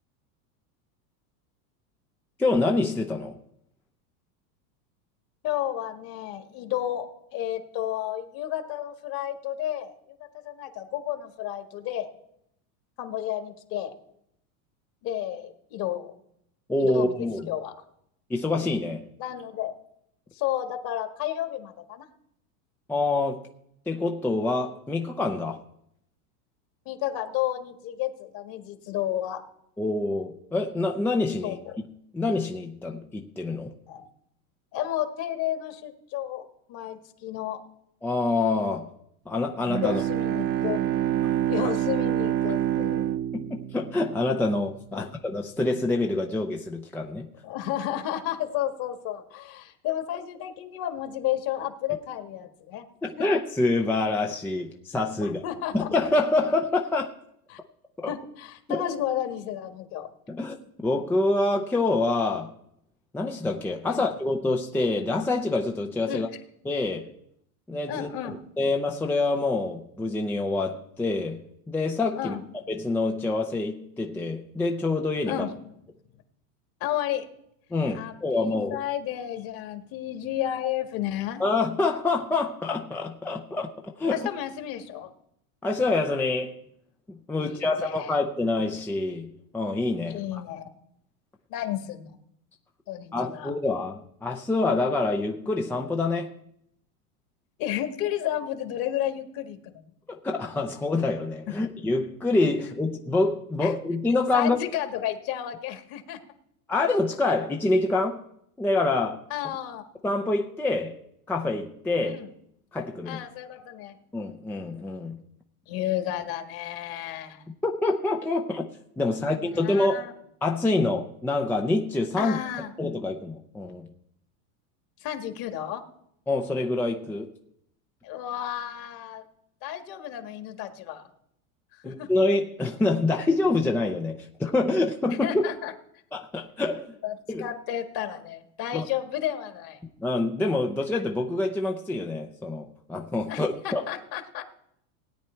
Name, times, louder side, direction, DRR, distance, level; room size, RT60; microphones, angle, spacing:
voice 1, 2.4-3.3 16.7-17.4 18.3-19.0 22.9-23.5 23.9-25.6 29.8-31.6 32.1-33.7 38.0-38.9 39.3-40.0 43.3-47.3 53.0-55.4 55.7-57.1 58.0-58.1 58.7-58.8 60.3-62.5 63.1-66.3 66.7-67.1 67.7-68.1 68.6-71.4 71.7-72.4 72.7-75.5 77.7-78.8 81.4-83.7 84.0-84.3 85.6-86.6 87.3-90.4 93.1-96.3 100.1-104.6 106.7-108.2 108.6-109.2 110.0-111.0 111.3-112.2 112.7-113.2 114.1-115.2 117.6-118.7 119.0-120.0 120.4-122.4 122.8-123.9 126.3-127.3 131.8-135.4 136.1-136.9 137.3-137.4 138.7-138.8 140.0-143.8, left 2 dB, 5° left, 2 dB, 0.4 m, -26 dB
voice 2, 5.4-7.1 7.3-12.1 13.0-13.9 15.0-16.1 16.8-17.7 19.2-19.8 20.3-22.1 26.9-29.4 31.4-31.8 33.9-34.1 34.7-37.6 39.8-40.8 41.5-43.0 44.9-45.1 47.4-52.9 53.2-53.3 55.2-55.9 57.5-57.6 58.1-60.1 63.9-64.0 66.1-66.3 67.9-68.4 72.2-72.5 75.3-75.6 76.8-77.3 77.9-81.4 84.1-85.1 87.4-88.2 90.1-90.7 91.5-92.2 92.9-93.6 97.6-99.8 103.6-103.7 104.3-106.2 109.3-109.8 112.1-112.3 113.1-114.0 115.7-117.5 119.1-120.1 122.2-122.7 125.0-125.8 128.0-129.2 129.6-131.1 131.7-132.1 135.1-135.7 137.0-139.8 143.3-144.4, left 12 dB, 50° left, 6 dB, 1.8 m, -32 dB
Bowed string instrument, 39.6-44.7, right 12 dB, 80° right, 1.0 m, -27 dB
17.5 x 9.1 x 4.4 m, 0.75 s
supercardioid pair, 135°, 47 cm